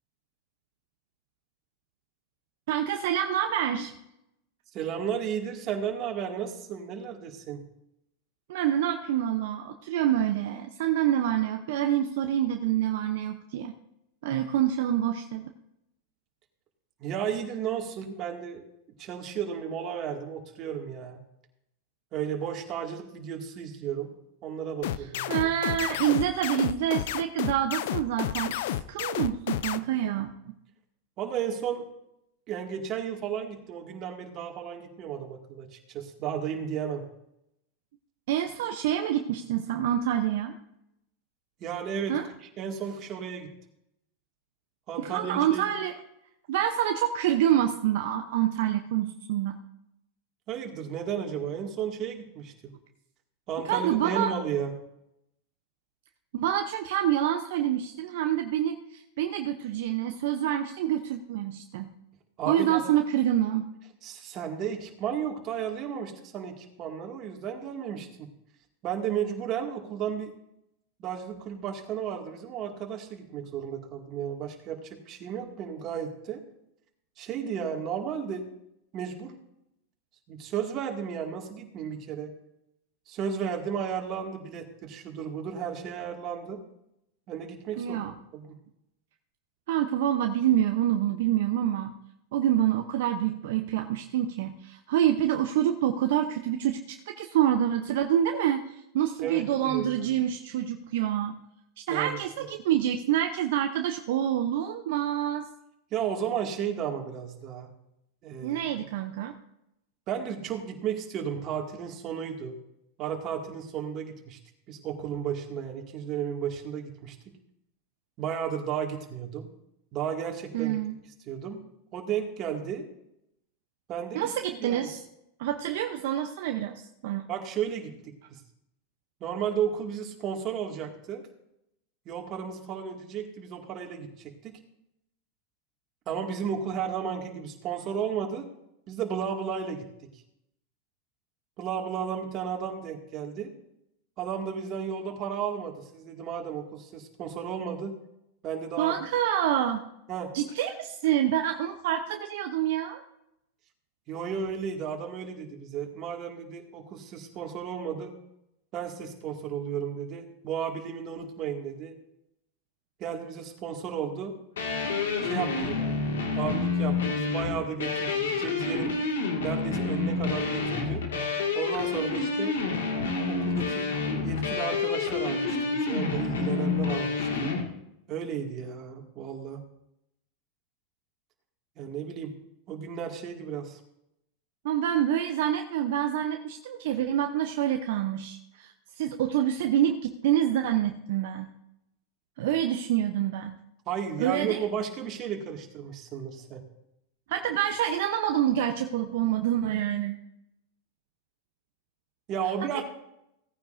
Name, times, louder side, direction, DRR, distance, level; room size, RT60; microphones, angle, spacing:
voice 1, 2.7-3.9 8.5-13.7 14.2-15.5 25.3-30.3 38.3-40.5 42.1-42.3 45.0-45.9 46.5-49.6 53.7-54.4 56.3-61.9 62.5-63.7 87.8-88.1 89.7-91.9 92.3-101.4 101.8-105.5 108.4-109.3 120.5-121.0 124.1-125.0 125.4-127.3 148.8-149.8 150.3-153.0 184.6-191.5 192.4-193.5 194.2-194.6 197.3-200.2, right 11 dB, 70° right, 5 dB, 0.7 m, -27 dB
voice 2, 4.7-7.7 17.0-18.6 19.0-21.2 22.1-24.1 24.4-25.5 31.2-31.8 32.5-37.1 41.6-42.2 42.6-43.5 44.9-45.7 50.5-52.5 53.5-54.8 62.4-62.8 64.0-68.3 68.8-70.3 71.0-76.4 77.2-78.4 78.9-79.4 80.3-82.3 83.1-86.6 87.3-88.0 88.3-88.6 99.2-100.1 101.9-102.2 105.9-107.7 108.2-108.6 110.1-112.6 113.0-114.4 114.7-117.4 118.2-119.5 119.9-120.8 121.3-121.6 121.9-122.8 123.9-124.3 124.6-124.9 127.3-127.9 128.3-128.4 129.2-131.2 132.1-134.6 136.1-138.5 138.9-139.9 141.6-143.5 144.2-148.0 148.4-149.0 150.1-150.3 154.1-158.1 158.7-161.9 163.0-164.3 165.2-166.0 166.3-168.9 169.4-171.0 171.5-172.5 173.3-173.9 174.2-177.5 178.1-179.7 181.8-182.4 182.7-183.8 193.9-196.6 202.3-202.8, right 8 dB, 40° right, 2 dB, 2.2 m, -33 dB
sound 1, 24.8-29.8, left 12 dB, 70° left, 0.4 m, -30 dB
sound 2, 164.6-177.6, left 4 dB, 90° left, 2.0 m, -28 dB
17.0 x 9.5 x 2.6 m, 0.82 s
hypercardioid pair, 115°, 0 cm